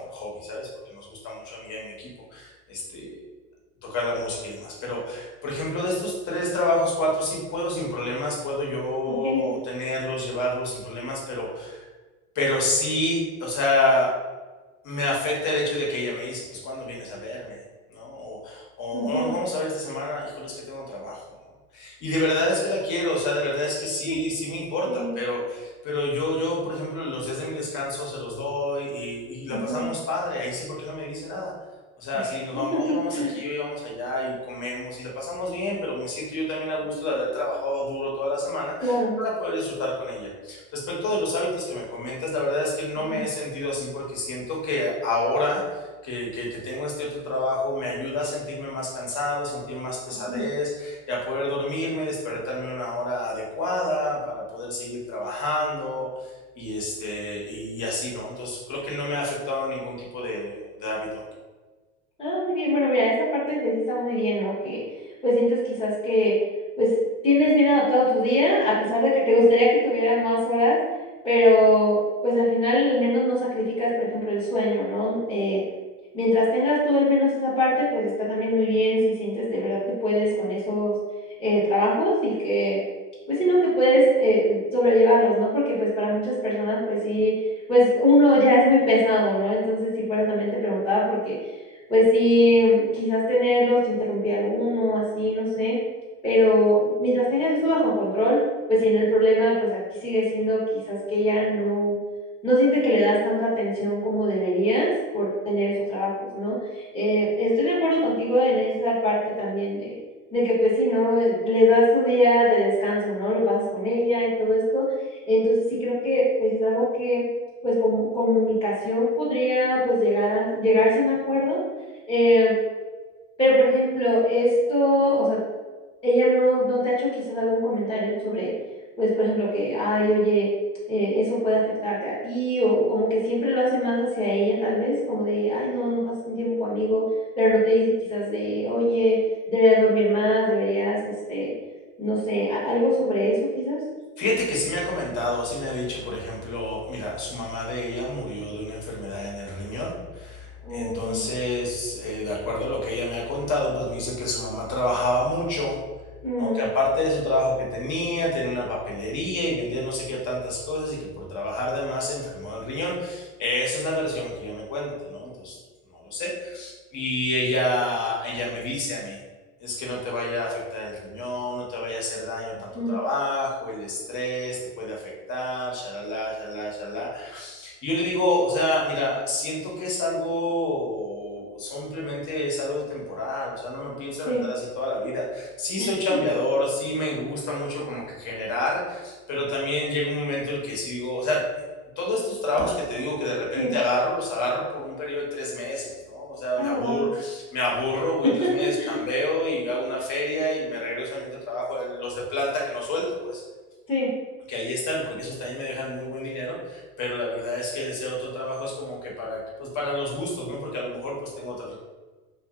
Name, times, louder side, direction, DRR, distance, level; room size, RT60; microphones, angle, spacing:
voice 1, 0.0-3.1 3.8-11.9 12.3-14.1 14.8-17.6 17.9-21.3 21.7-31.5 32.0-61.2 144.2-155.8 156.4-165.6 165.9-169.2 169.6-191.6 192.0-203.4 204.5-211.8, left 1 dB, 45° left, -2 dB, 1.1 m, -28 dB
voice 2, 9.1-9.5 18.9-19.3 24.1-24.2 24.9-25.1 29.5-29.9 32.1-32.2 32.7-33.3 38.8-39.2 43.1-43.2 50.3-50.4 62.2-64.8 65.2-66.3 66.8-66.9 67.2-70.8 71.2-72.0 72.2-75.6 76.1-80.9 81.4-82.8 83.3-87.3 87.7-91.3 91.9-95.8 96.2-98.4 98.7-101.9 102.4-109.9 110.3-114.8 115.3-117.3 117.6-121.6 122.1-122.5 123.4-125.4 126.0-128.5 129.0-130.5 130.9-137.0 137.4-139.2 139.5-141.5 142.0-143.8 150.6-151.2 156.2-156.6 172.7-172.9 184.3-184.4 185.8-185.9 193.6-193.7 196.6-197.0 198.6-199.0 203.9-204.1, equal, 15° left, -8 dB, 1.0 m, -22 dB
2.7 x 2.5 x 2.4 m, 1.3 s
hypercardioid pair, 80°, 42 cm